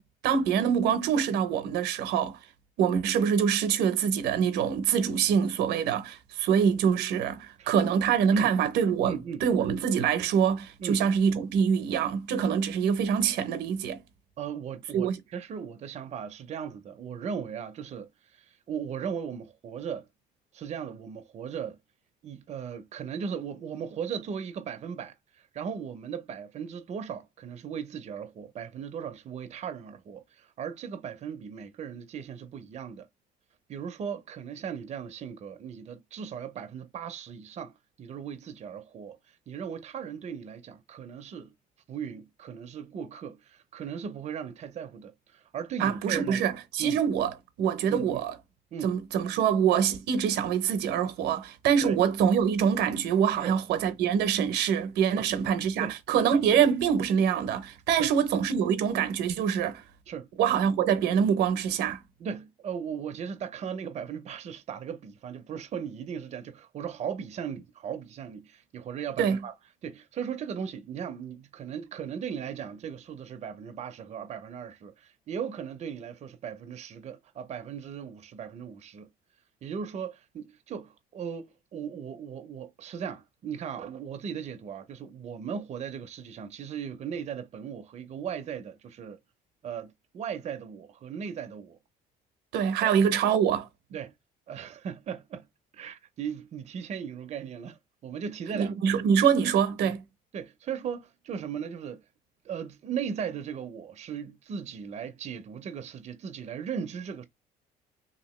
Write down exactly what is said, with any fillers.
当别人的目光注视到我们的时候，我们是不是就失去了自己的那种自主性？所谓的，所以就是可能他人的看法对我嗯嗯对我们自己来说，就嗯。像是一种地狱一样。这可能只是一个非常浅的理解。呃，我所以我，我其实我的想法是这样子的，我认为啊，就是我我认为我们活着是这样的，我们活着一呃，可能就是我我们活着作为一个百分百，然后我们的百分之多少可能是为自己而活，百分之多少是为他人而活，而这个百分比每个人的界限是不一样的。比如说，可能像你这样的性格，你的至少有百分之八十以上，你都是为自己而活。你认为他人对你来讲可能是浮云，可能是过客，可能是不会让你太在乎的。而对啊，有些人来，不是不是，其实嗯我我觉得嗯嗯我怎嗯，么怎么说，我是一直想为自己而活，但是对我总有一种感觉，我好像对活在别人的审视、别人的啊审判之下。对，可能别人并不是那样的，但是是我总是有一种感觉，就是是。我好像活在别人的目光之下。对，呃，我我其实他刚刚那个百分之八十是打了个比方，就不是说你一定是这样，就我说好比像你，好比像你，你活着要百分之对，八，对，所以说这个东西，你像你可能可能对你来讲，这个数字是百分之八十和百分之二十，也有可能对你来说是百分之十个啊百分之五十百分之五十，也就是说，你就呃我我我我是这样，你看啊，我自己的解读啊，就是我们活在这个世界上，其实有个内在的本我和一个外在的，就是呃外在的我和内在的我。对，还有一个超我，对，呃，你你提前引入概念了，我们就提这两个。你你说你说你说，对对，所以说就是什么呢？就是呃，内在的这个我是自己来解读这个世界，自己来认知这个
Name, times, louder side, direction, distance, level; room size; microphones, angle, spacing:
voice 1, 0.2-2.4 2.8-14.0 14.9-15.2 45.8-47.3 47.6-48.3 48.8-59.8 60.4-62.0 69.2-69.4 92.5-93.7 98.5-100.0, right 7 dB, 80° right, 0.7 m, -25 dB
voice 2, 9.1-9.4 10.8-11.0 14.4-20.1 20.5-21.8 22.2-33.1 33.7-41.5 41.9-46.4 46.8-47.0 47.9-48.2 48.7-49.0 51.8-52.0 53.3-53.6 55.2-55.9 57.9-58.1 60.1-60.3 62.2-69.5 69.8-79.1 79.6-89.2 89.6-91.8 92.8-93.0 93.9-94.1 94.5-95.5 95.7-99.0 99.9-100.0 100.3-102.0 102.4-107.2, right 7 dB, 40° right, 0.5 m, -37 dB
2.8 x 2.7 x 3.0 m
cardioid pair, 110°, 17 cm